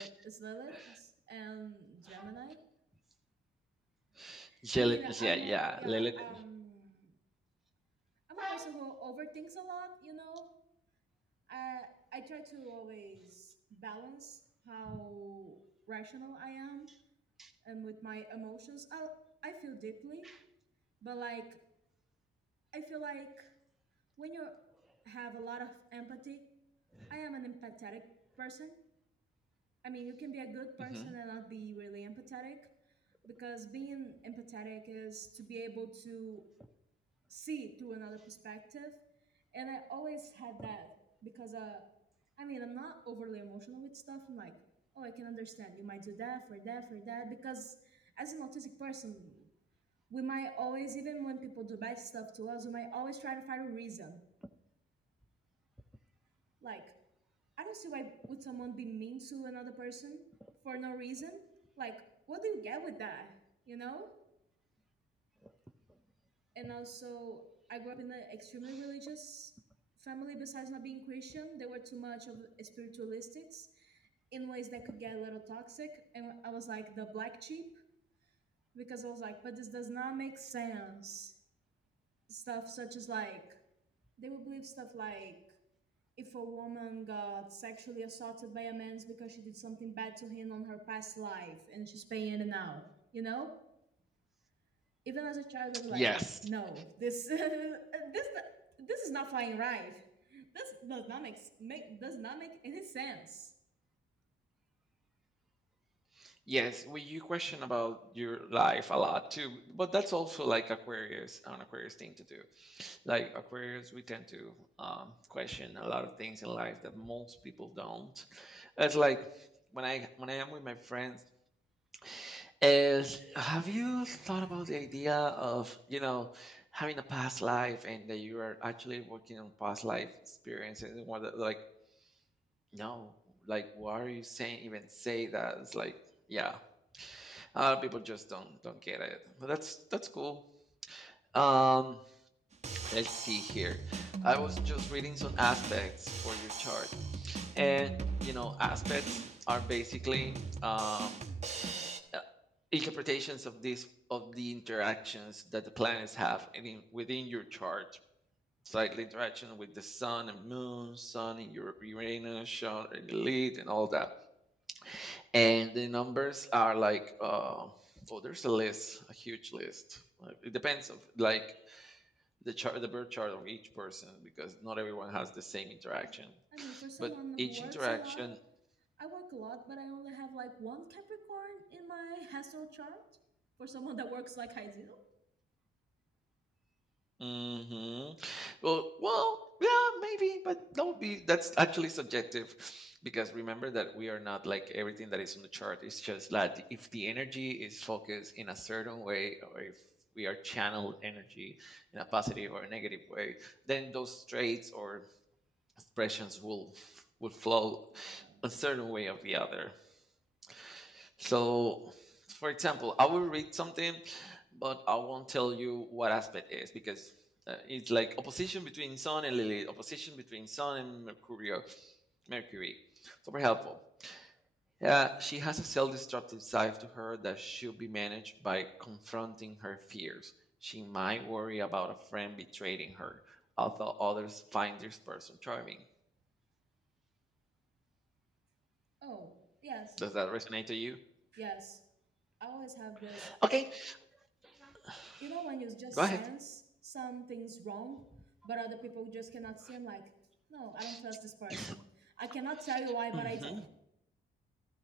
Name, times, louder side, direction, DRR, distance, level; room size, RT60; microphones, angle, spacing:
voice 1, 0.0-2.6 4.5-7.1 8.3-10.5 11.5-14.4 14.6-15.6 15.9-16.9 17.6-19.2 19.4-20.3 21.0-21.5 22.7-23.5 24.2-24.5 25.0-26.4 27.1-28.0 28.4-28.7 29.8-32.6 33.2-36.4 37.3-38.9 39.5-40.9 41.2-41.9 42.4-44.5 44.9-49.5 50.1-54.2 56.6-56.8 57.6-60.2 60.6-61.4 61.8-62.0 62.3-63.3 63.7-64.1 66.5-69.5 70.0-74.0 74.3-77.7 78.7-81.3 82.3-83.6 84.2-85.4 86.2-92.8 93.1-93.5 95.1-96.1 96.4-98.5 98.8-103.5 124.0-125.0 176.0-176.1 176.5-178.3 179.0-183.0 183.6-185.0 207.9-208.4 239.0-239.3 239.6-240.0 241.3-241.8 242.4-243.3 245.2-248.0 248.4-250.0 250.5-253.7, right 6 dB, 55° right, 6 dB, 1.6 m, -43 dB
voice 2, 4.2-6.4 8.4-8.7 17.4-17.5 20.2-20.3 27.0-27.1 30.9-31.1 40.6-40.7 95.9-96.4 106.2-119.5 119.7-121.2 122.0-131.6 132.7-133.1 133.5-135.9 136.3-136.6 136.9-140.4 140.9-142.0 142.9-147.9 148.2-152.2 152.7-157.8 158.7-164.1 164.8-167.7 168.1-172.0 172.5-176.3 176.6-177.1 177.4-178.4 187.2-199.7 200.2-205.0 206.0-209.7 210.5-217.1 217.5-221.9 222.3-222.7 223.0-224.3 224.8-230.3 230.6-235.8 240.0-241.0 243.0-244.0 244.4-245.3 246.0-246.2 250.8-251.0 251.5-251.7 253.1-253.6, right 1 dB, ahead, 5 dB, 0.5 m, -36 dB
Drum kit, 142.5-152.0, right 5 dB, 35° right, 1.1 m, -39 dB
14.0 x 13.0 x 2.9 m, 0.78 s
cardioid pair, 85°, 21 cm